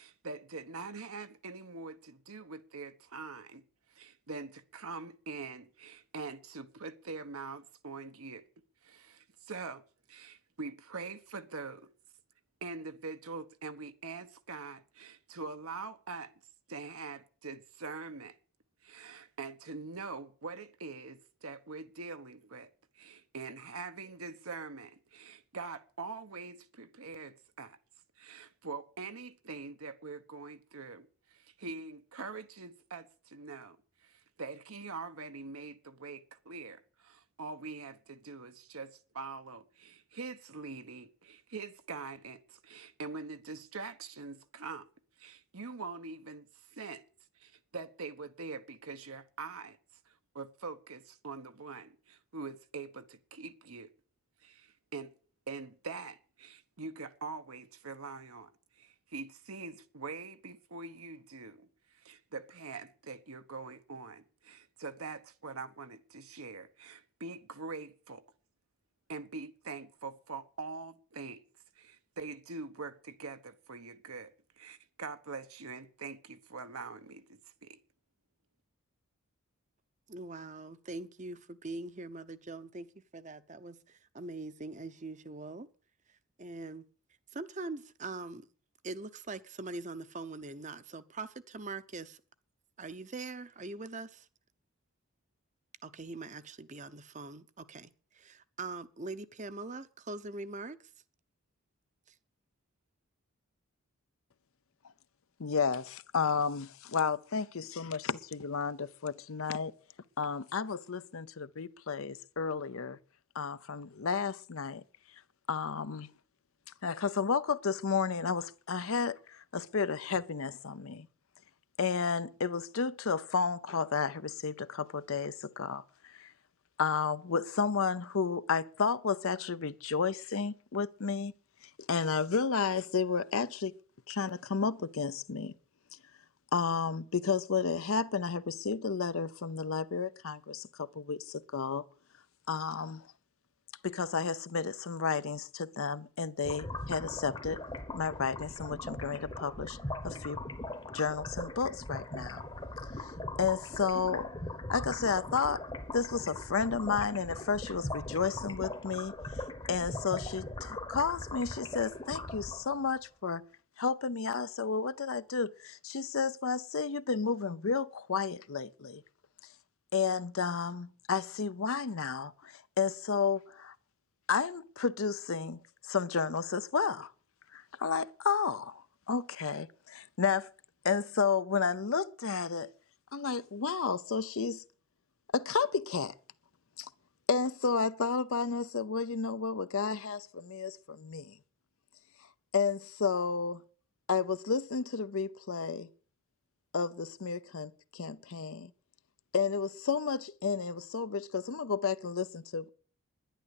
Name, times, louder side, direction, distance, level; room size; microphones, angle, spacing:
voice 1, 0.0-3.6 3.9-8.4 8.8-9.8 10.1-11.9 12.6-16.3 16.7-18.4 18.8-22.7 22.9-27.8 28.2-33.8 34.0-44.9 45.2-47.0 47.4-49.8 50.1-53.9 54.4-55.1 55.5-58.5 58.8-68.2 69.1-71.4 71.8-77.8, right 4 dB, 80° right, 1.1 m, -44 dB
voice 2, 80.1-85.7 86.4-86.8 87.3-88.5 88.8-92.2 92.8-94.3 95.8-100.8 102.1-102.2, right 3 dB, 35° right, 0.8 m, -42 dB
voice 3, 105.4-109.7 110.2-113.0 113.3-114.8 115.5-116.1 116.8-121.1 121.8-126.3 126.8-131.3 131.9-133.7 134.1-135.5 136.5-141.8 142.5-143.0 143.8-147.6 147.9-149.8 150.0-150.4 150.9-152.4 153.0-153.1 153.4-154.3 154.7-155.7 155.9-159.1 159.7-163.4 163.8-169.0 169.9-173.7 174.3-177.1 177.5-180.5 180.8-182.7 183.1-184.6 185.3-186.1 186.8-186.9 187.3-191.3 192.5-193.6 194.1-195.9 196.7-198.7 199.3-202.7, left 5 dB, 70° left, 0.6 m, -32 dB
sound 1, 146.4-162.9, left 2 dB, 20° left, 0.9 m, -40 dB
11.5 x 10.5 x 8.3 m
head